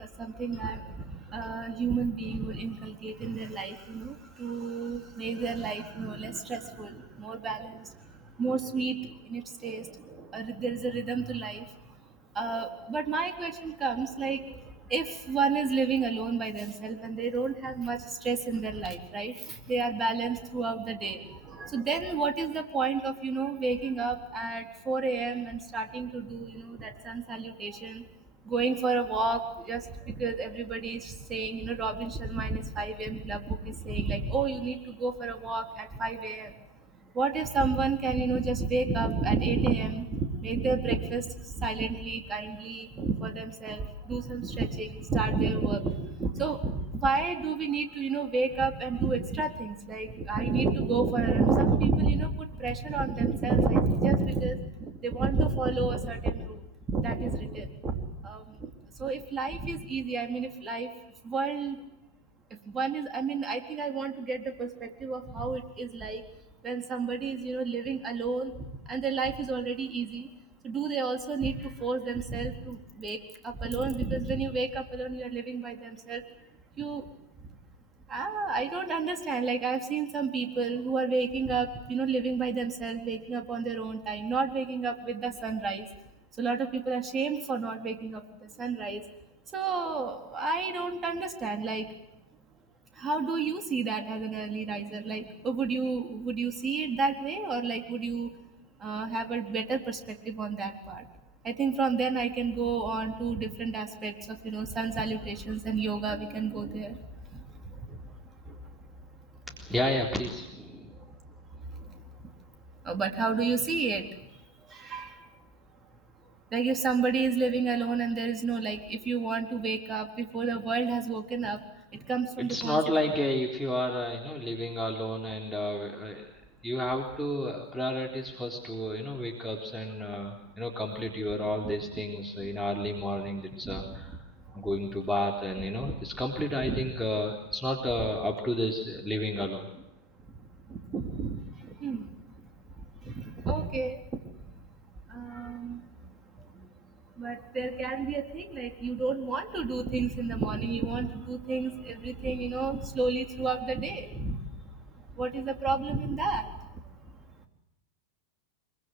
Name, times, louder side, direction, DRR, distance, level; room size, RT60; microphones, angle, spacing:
voice 1, 0.2-7.9 8.4-11.6 12.4-14.6 14.9-28.0 28.5-36.5 37.2-41.2 41.6-54.6 55.0-56.6 56.9-58.7 59.0-60.9 61.2-61.8 62.7-66.2 66.6-68.5 68.9-70.3 70.6-73.2 73.4-76.2 76.8-77.0 78.1-85.9 86.4-88.2 88.6-89.0 89.5-91.8 93.0-98.3 98.8-101.0 101.4-107.0 107.3-107.4 112.9-114.0 114.7-115.1 116.5-121.6 121.9-123.1 131.6-131.7 132.4-132.5 133.6-133.8 135.6-135.9 136.6-136.8 140.7-141.4 141.7-142.1 143.0-144.0 145.1-145.8 147.2-154.4 155.2-156.5, right 4 dB, 25° right, 5 dB, 4.1 m, -31 dB
voice 2, 109.6-110.9 122.4-126.3 126.6-134.2 134.5-139.7, equal, 5° right, 0 dB, 4.0 m, -31 dB
25.5 x 24.0 x 8.0 m, 0.90 s
figure-of-eight pair, 90°, 0 cm